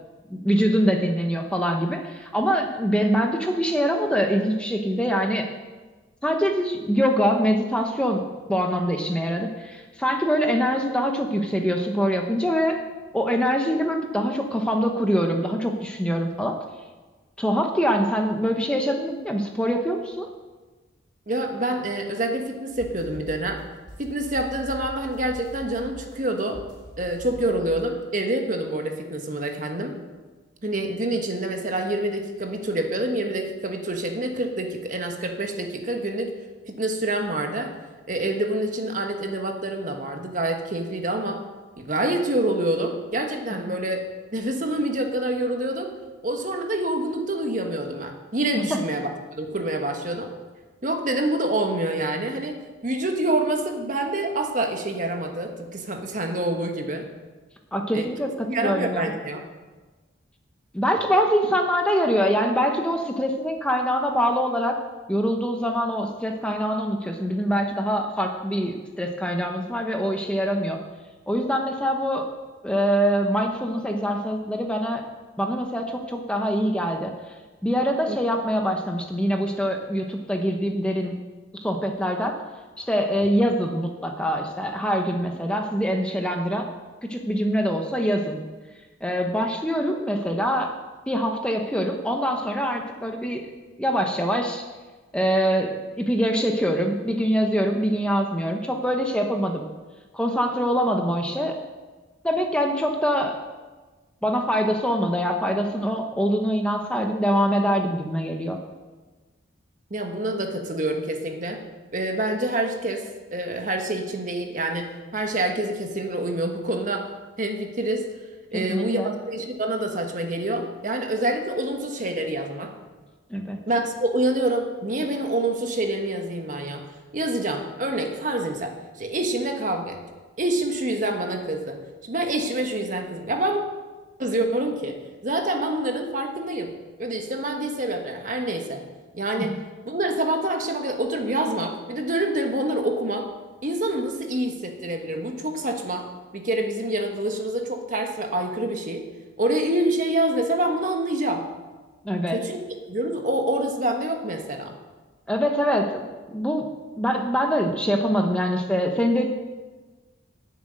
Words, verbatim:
vücudun da dinleniyor falan gibi. Ama ben bende çok işe yaramadı ilginç bir şekilde. Yani sadece yoga, meditasyon bu anlamda işime yaradı. Sanki böyle enerji daha çok yükseliyor spor yapınca ve o enerjiyle böyle daha çok kafamda kuruyorum, daha çok düşünüyorum falan. Tuhaftı yani. Sen böyle bir şey yaşadın mı bilmiyorum. Spor yapıyor musun? Ya ben e, özellikle fitness yapıyordum bir dönem. Fitness yaptığım zaman da hani gerçekten canım çıkıyordu. E, çok yoruluyordum. Evde yapıyordum bu arada fitness'ımı da kendim. Hani gün içinde mesela yirmi dakika bir tur yapıyordum. yirmi dakika bir tur şeklinde kırk dakika, en az kırk beş dakika günlük fitness sürem vardı. E, evde bunun için alet edevatlarım da vardı. Gayet keyifliydi ama gayet yoruluyordum. Gerçekten böyle nefes alamayacak kadar yoruluyordum. O sonra da yorgunluktan uyuyamıyordum ben. Yine düşünmeye başlıyordum, kurmaya başlıyordum. Yok dedim, bu da olmuyor yani. Hani vücut yorması bende asla işe yaramadı. Tıpkı sen, sende olduğu gibi. Aa, E, kesinlikle katılıyorum yaramıyor yani. bence ya. Belki bazı insanlarda yarıyor. Yani belki de o stresinin kaynağına bağlı olarak yorulduğu zaman o stres kaynağını unutuyorsun. Bizim belki daha farklı bir stres kaynağımız var ve o işe yaramıyor. O yüzden mesela bu e, mindfulness egzersizleri bana bana mesela çok çok daha iyi geldi. Bir arada şey yapmaya başlamıştım. Yine bu işte YouTube'da girdiğim derin sohbetlerden. İşte e, yazın mutlaka işte her gün mesela sizi endişelendiren küçük bir cümle de olsa yazın. Ee, başlıyorum mesela bir hafta yapıyorum. Ondan sonra artık böyle bir yavaş yavaş e, ipi gevşetiyorum. Bir gün yazıyorum, bir gün yazmıyorum. Çok böyle şey yapamadım. Konsantre olamadım o işe. Demek yani çok da bana faydası olmadı. Eğer faydasının o- olduğunu inansaydım devam ederdim gibime geliyor. Ya buna da katılıyorum kesinlikle. Ee, bence herkes e, her şey için değil. Yani her şey herkese kesinlikle uymuyor. Bu konuda hemfikiriz. Ee, bu Kesinlikle. yazma işi bana da saçma geliyor. Yani özellikle olumsuz şeyleri yazmak. Evet. Ben sabah uyanıyorum. Niye benim olumsuz şeylerimi yazayım ben ya? Yazacağım. Örnek farz misal. İşte eşimle kavga ettim. Eşim şu yüzden bana kızdı. Şimdi ben eşime şu yüzden kızdım. Ya ben kızıyorum ki. Zaten ben bunların farkındayım. Öyle işte maddi sebepler her neyse. Yani bunları sabahtan akşama kadar oturup yazmak, bir de dönüp dönüp onları okumak insanı nasıl iyi hissettirebilir? Bu çok saçma. Bir kere bizim yaratılışımıza çok ters ve aykırı bir şey. Oraya iyi bir şey yaz dese ben bunu anlayacağım. Evet. Kötü diyoruz, o orası bende yok mesela. Evet, evet. Bu ben ben de şey yapamadım yani işte senin de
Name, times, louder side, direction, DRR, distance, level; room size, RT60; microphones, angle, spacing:
voice 1, 0.4-5.5 6.2-8.2 8.5-12.8 13.1-16.5 17.4-20.3 48.7-48.8 57.7-59.1 60.7-64.8 65.1-70.8 71.3-72.3 72.6-75.0 75.4-77.1 77.6-81.2 81.5-82.4 82.8-86.7 87.0-88.4 89.0-90.7 91.1-93.5 93.8-94.6 95.1-99.6 100.1-101.5 102.2-103.4 104.2-108.6 118.5-119.1 123.3-123.6 139.4-139.6 152.0-152.4 155.3-156.0 156.3-156.7 157.0-159.3, equal, 5° left, 3 dB, 0.9 m, -24 dB
voice 2, 21.3-23.6 24.0-26.6 27.0-29.9 30.6-36.3 36.7-37.7 38.1-41.4 41.8-44.0 44.3-45.9 46.2-50.3 50.8-52.6 52.8-57.1 57.9-58.1 58.5-59.4 78.1-78.2 109.9-111.6 111.9-113.0 113.3-117.1 117.4-118.1 118.5-122.7 123.7-126.9 127.1-130.0 130.4-133.6 134.2-136.7 137.0-138.8 139.1-139.6 139.8-143.3 143.6-146.1 146.3-149.1 149.4-151.4 152.3-152.6 152.9-154.8, right 1 dB, 40° right, 4 dB, 1.3 m, -26 dB
sound 1, 22.7-28.0, equal, 20° right, 4.6 m, -43 dB
10.5 x 7.4 x 8.9 m, 1.3 s
head